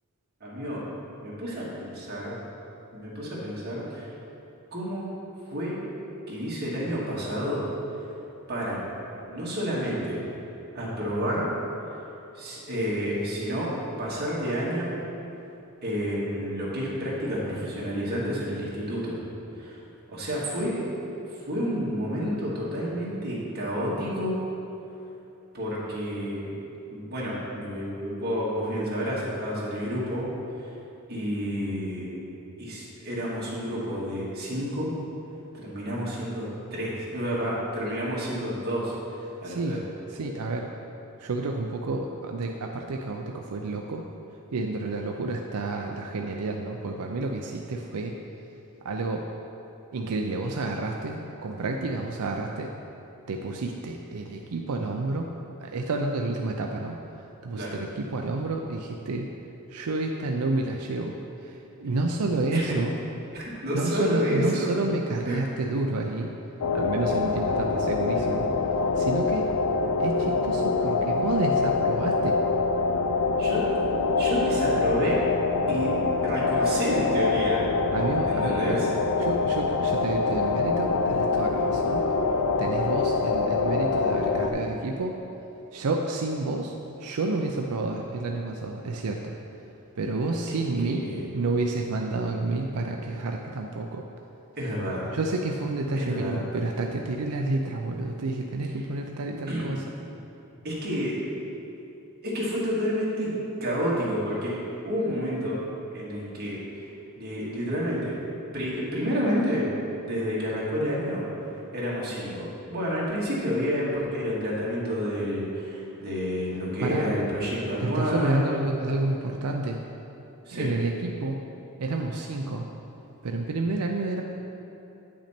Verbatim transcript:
Amigo, me puse a pensar, me puse a pensar cómo fue que hice el año pasado para no solamente aprobar, s- eh, sino pasar de año en lo que es prácticas profesionalizantes en el instituto. O sea, fue, fue un momento totalmente caótico porque, bueno, eh, vos, vos bien sabrás, estabas en el grupo y, y s- éramos un grupo de cinco, terminamos siendo tres, eh, va, terminamos siendo dos a la Sí, larga. sí, a ver, yo creo que un poco, de, aparte de caótico, fue loco, y dentro de la locura está la genialidad, ¿no? Porque para mí lo que hiciste fue algo increíble. Vos agarraste, con práctica, vos agarraste, te pusiste el equipo al hombro, esto hablando de la última etapa, ¿no? Te pusiste el Claro. equipo al hombro y dijiste, yo esta no me la llevo. Y no solo eso, No no solo solo, no eso. solo me carreaste duro ahí, al menos en la última etapa, segurísimo, sino que es chistoso porque vos desaprobaste. Yo, yo desaprobé y recursé en teoría. Amigo, a ver, a ver, ¿Entendés? yo, yo, yo te, te doy el mérito, tenés toda la razón, tenés vos el, el mérito de haber cargado el equipo. Yo sin vos, yo no hubiese probado el año pasado, es cierto, pero vos Es sin mí que no hubieses mandado el mail para quejarte tampoco. es verdad, Yo sé que fue un es detalle mínimo, verdad. pero hasta te tiré la letra, boludo, te dije, tenés que poner tal y tal cosa. Es que, es que fue totalmente caótico porque hubo un momento en el que li- literalmente, pri- primeramente, desde que arrancó el año, éramos cinco. Bueno, al principio bien, porque era el tratamiento del, de lo que era Pará, el proyecto te estás anual. olvidando algo, de algo importante. En Sí. el equipo éramos cinco, pero en primer año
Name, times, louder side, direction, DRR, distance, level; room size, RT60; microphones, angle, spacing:
voice 1, 0.4-0.9 1.2-2.3 2.9-4.1 4.7-5.1 5.5-5.9 6.3-7.7 8.5-8.8 9.3-10.2 10.7-11.5 12.3-15.0 15.8-19.2 19.5-19.8 20.1-20.8 21.4-24.4 25.5-26.5 26.9-30.3 30.6-30.7 31.1-32.1 32.6-34.9 35.5-39.8 57.6-57.8 62.5-62.8 63.3-64.7 65.3-65.5 73.4-73.7 74.1-75.2 75.7-75.9 76.2-77.6 78.3-78.9 90.8-91.3 94.6-95.0 96.0-96.4 99.5-99.7 100.6-101.2 102.2-103.3 103.6-105.6 105.9-106.6 107.2-108.2 108.5-109.7 110.0-111.3 111.7-118.5 120.5-120.7, equal, 45° right, -6 dB, 2.0 m, -29 dB
voice 2, 39.4-39.8 40.1-40.7 41.2-44.0 44.5-48.1 48.8-49.2 49.9-52.7 53.3-55.3 55.6-59.3 59.7-62.9 63.7-66.3 66.7-68.5 68.9-69.5 70.0-72.4 77.9-78.8 79.2-82.1 82.6-85.2 85.7-86.7 87.0-89.4 90.0-94.0 95.1-99.8 116.8-117.1 117.8-119.8 120.5-121.4 121.8-122.7 123.2-124.2, right 2 dB, 90° right, 2 dB, 0.5 m, -30 dB
sound 1, 66.6-84.5, left 4 dB, 80° left, 0.5 m, -25 dB
8.8 x 6.0 x 4.3 m, 2.9 s
head